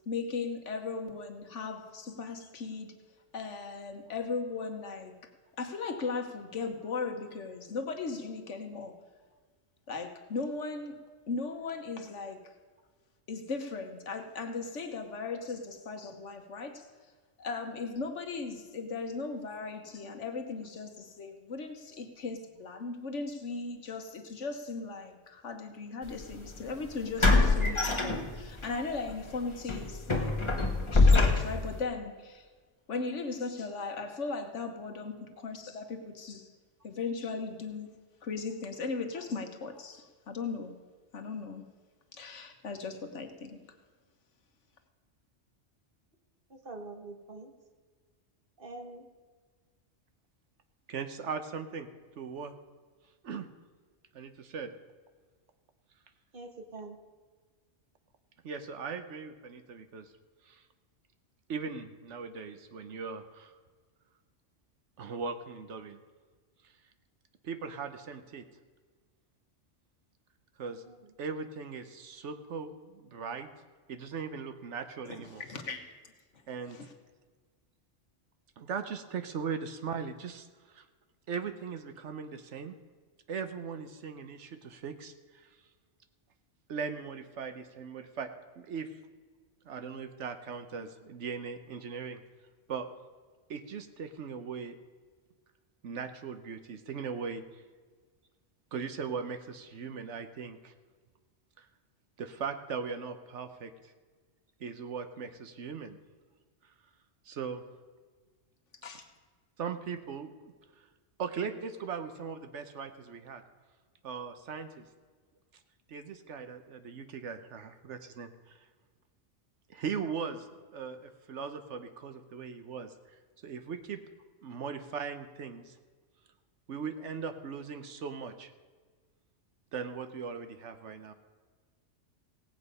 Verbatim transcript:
making everyone have super speed, and everyone like, I feel like life will get boring because nobody's unique anymore. Like no one, no one is like is different, and, and they say that variety is the spice of life, right? Um, if nobody is, if there is no variety and everything is just the same, wouldn't it taste bland? Wouldn't we just, it would just seem like, how did we, how did they say this? Everything would just seem so uniform. And I know that uniformity is strange, right? But then, when you live in such a life, I feel like that boredom could cause other people to eventually do crazy things. Anyway, just my thoughts. I don't know. I don't know. That's just what I think. That's a lovely point. And can I just add something to what Anita said? Yes, you can. Yeah, so I agree with Anita because even nowadays, when you're walking in Dublin, people have the same teeth because everything is super bright. It doesn't even look natural anymore, and that just takes away the smile. It just, everything is becoming the same. Everyone is seeing an issue to fix. Let me modify this, let me modify. If, I don't know if that counts as D N A engineering, but it's just taking away natural beauty. It's taking away, because you said what makes us human. I think the fact that we are not perfect is what makes us human. So some people, okay, let, let's go back with some of the best writers we had. Uh, scientists. There's this guy, that, uh, the U K guy, uh, I forgot his name. He was uh, a philosopher because of the way he was. So if we keep modifying things, we will end up losing so much than what we already have right now.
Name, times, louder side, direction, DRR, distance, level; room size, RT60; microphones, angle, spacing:
voice 1, 0.1-2.9 3.3-5.1 5.6-9.0 9.9-12.5 13.3-16.9 17.4-30.3 30.9-32.5 32.9-36.5 36.8-40.8 41.1-41.7 42.1-43.6 75.1-75.9 76.3-76.4 76.7-76.9 108.8-109.0, left 4 dB, 75° left, 6 dB, 1.5 m, -37 dB
sound 1, 26.1-26.2 27.2-28.7 29.1-29.2 29.7-31.8, left 3 dB, 25° left, 1.3 m, -24 dB
voice 2, 46.5-47.5 48.6-49.1 56.3-57.0 70.9-71.0, right 2 dB, 45° right, 4 dB, 1.5 m, -45 dB
voice 3, 50.9-51.9 52.2-52.6 53.2-53.5 54.1-54.7 58.4-60.1 60.5-60.6 61.5-63.5 65.0-66.0 67.4-68.4 70.6-70.8 71.2-73.5 73.9-75.4 76.5-76.8 78.6-80.8 81.3-82.8 83.3-85.5 86.7-88.3 88.6-88.9 89.6-92.2 92.7-92.8 93.5-94.7 95.8-97.4 98.7-100.7 101.6-101.7 102.2-103.7 104.6-106.0 107.3-107.6 109.6-110.5 111.2-113.4 114.0-114.9 115.9-118.6 119.7-120.5 120.7-122.9 123.4-124.0 124.4-125.7 126.7-128.5 129.7-131.1, right 6 dB, 70° right, 9 dB, 1.2 m, -39 dB
17.0 x 8.4 x 5.5 m, 1.5 s
omnidirectional pair, 1.3 m